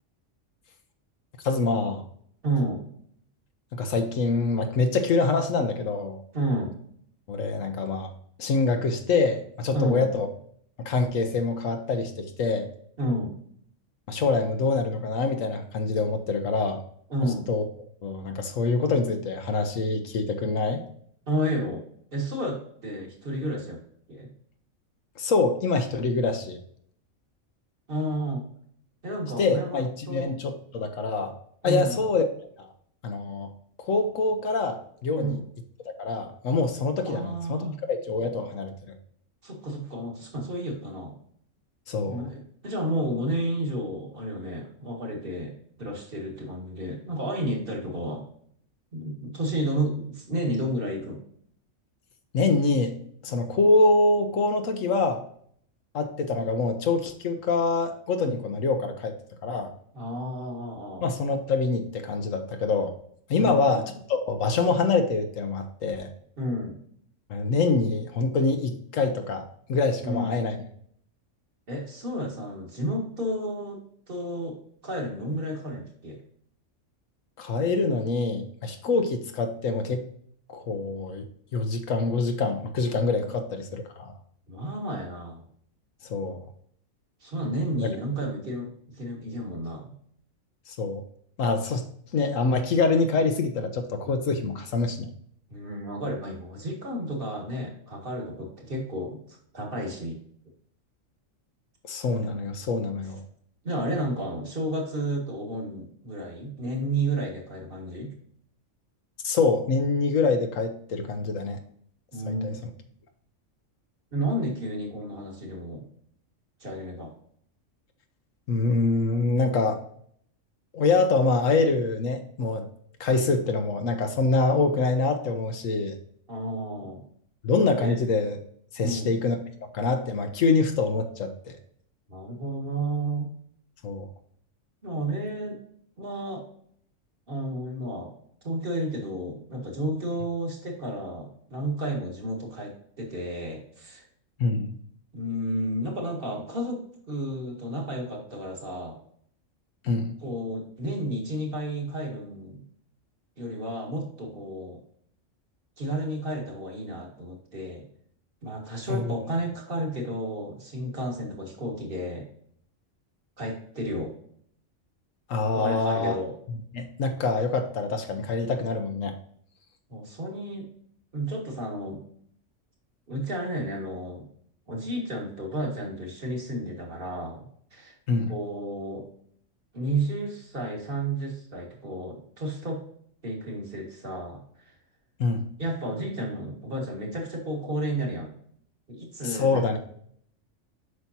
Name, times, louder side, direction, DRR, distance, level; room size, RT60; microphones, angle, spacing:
voice 1, 1.4-2.0 3.7-6.2 7.3-8.1 8.4-10.3 10.8-12.7 14.1-16.8 17.5-17.6 18.0-20.8 25.2-26.6 29.4-31.4 31.6-32.3 32.6-32.7 33.0-33.5 33.8-35.4 35.8-38.9 41.9-42.2 52.3-53.0 53.2-55.2 55.9-59.2 59.4-59.7 61.0-62.9 63.3-63.8 64.1-66.1 67.3-70.6 77.4-80.0 80.5-84.1 86.1-86.5 87.8-87.9 90.7-91.0 91.4-91.8 92.1-95.1 101.9-103.2 109.2-111.6 112.3-112.5 118.5-119.8 120.7-122.7 123.0-126.0 127.4-128.4 128.7-129.4 129.7-131.6 133.8-134.1 144.4-144.8 149.8-150.1 158.9-159.1 165.3-166.1 166.7-169.2 178.1-178.3 185.2-185.5 189.2-189.8, left 3 dB, 85° left, 5 dB, 1.2 m, -25 dB
voice 2, 2.4-2.8 6.3-6.7 9.7-10.0 13.0-13.3 17.1-17.5 21.3-21.8 22.1-23.8 24.1-24.3 27.9-28.4 29.0-29.8 30.1-30.3 31.6-32.1 35.2-35.4 37.1-37.8 39.4-41.2 42.1-48.3 48.9-51.2 59.9-61.0 63.4-63.9 66.4-66.8 70.0-70.4 71.7-73.8 74.1-74.6 74.8-76.2 83.2-83.3 84.5-85.4 87.2-89.9 95.5-99.2 99.5-100.2 103.6-108.1 112.1-112.7 114.1-115.8 116.6-117.1 126.3-127.0 127.8-127.9 128.8-129.1 132.1-133.3 134.8-135.6 136.0-136.4 137.3-138.1 138.4-144.0 145.1-149.0 150.2-152.6 153.4-154.8 155.8-157.9 158.4-162.3 163.4-164.1 165.5-166.3 169.9-170.7 171.1-172.0 173.1-174.3 174.7-177.5 177.7-177.9 178.3-179.0 179.7-182.8 183.2-184.4 185.6-188.3 188.9-189.8, right 1 dB, 45° right, 0 dB, 2.0 m, -31 dB
8.0 x 5.9 x 2.7 m, 0.63 s
omnidirectional pair, 1.3 m